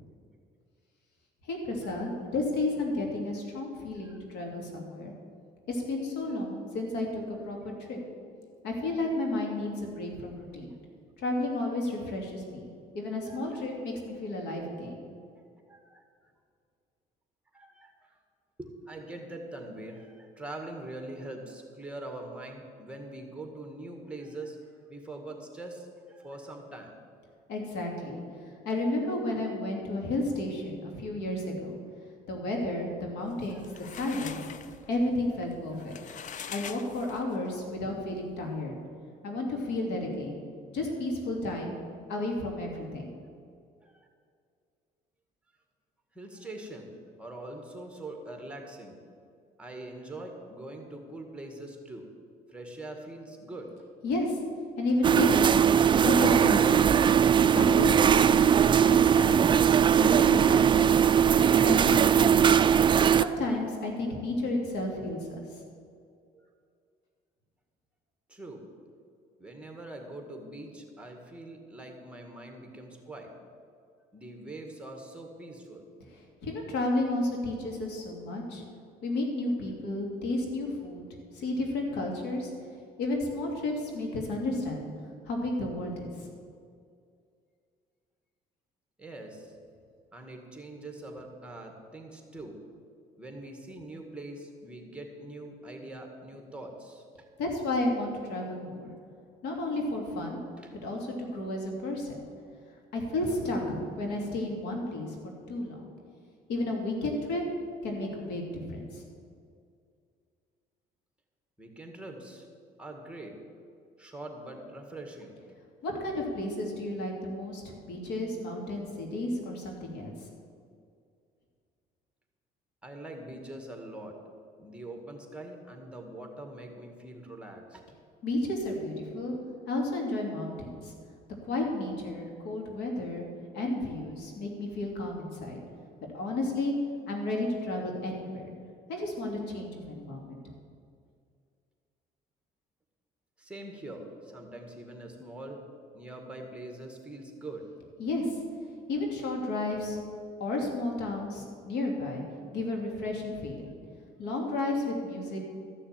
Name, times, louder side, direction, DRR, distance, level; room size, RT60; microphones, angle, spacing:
voice 1, 1.5-5.1 5.7-8.0 8.6-10.7 11.2-12.7 12.9-15.0 27.5-31.8 32.3-34.4 34.9-35.9 36.5-38.7 39.2-40.4 40.7-41.7 42.1-43.1 54.0-54.4 54.8-55.7 56.0-57.0 57.4-59.5 59.9-60.9 61.4-62.6 63.1-65.2 76.4-78.6 79.0-81.0 81.3-82.5 83.0-84.9 85.3-86.1 97.4-98.9 99.4-100.4 100.8-102.2 102.9-105.2 105.5-105.9 106.5-107.4 107.8-109.0 115.8-120.3 128.2-129.3 129.7-130.9 131.4-133.3 133.5-135.6 136.1-136.7 137.1-138.5 138.9-140.4 148.0-148.3 148.9-150.0 150.4-152.2 152.5-153.8 154.2-155.4, left 2 dB, 85° left, 1 dB, 2.8 m, -32 dB
voice 2, 13.3-13.6 15.7-16.3 17.5-18.2 18.6-24.6 24.9-26.9 33.7-33.8 35.7-36.0 43.8-44.1 46.1-46.9 47.2-49.0 49.6-52.1 52.5-53.7 66.3-66.5 68.3-68.6 69.4-73.3 74.1-75.8 89.0-89.5 90.1-92.6 93.2-97.3 100.6-100.7 111.6-112.5 112.8-113.4 114.0-115.4 122.8-124.2 124.6-127.8 143.4-145.6 145.9-147.7, right 2 dB, 5° right, 3 dB, 1.9 m, -43 dB
sound 1, 33.3-37.5, left 8 dB, 50° left, 0.6 m, -43 dB
sound 2, 55.0-63.3, right 8 dB, 30° right, 0.4 m, -20 dB
13.5 x 6.6 x 8.9 m, 2.3 s
cardioid pair, 110°, 17 cm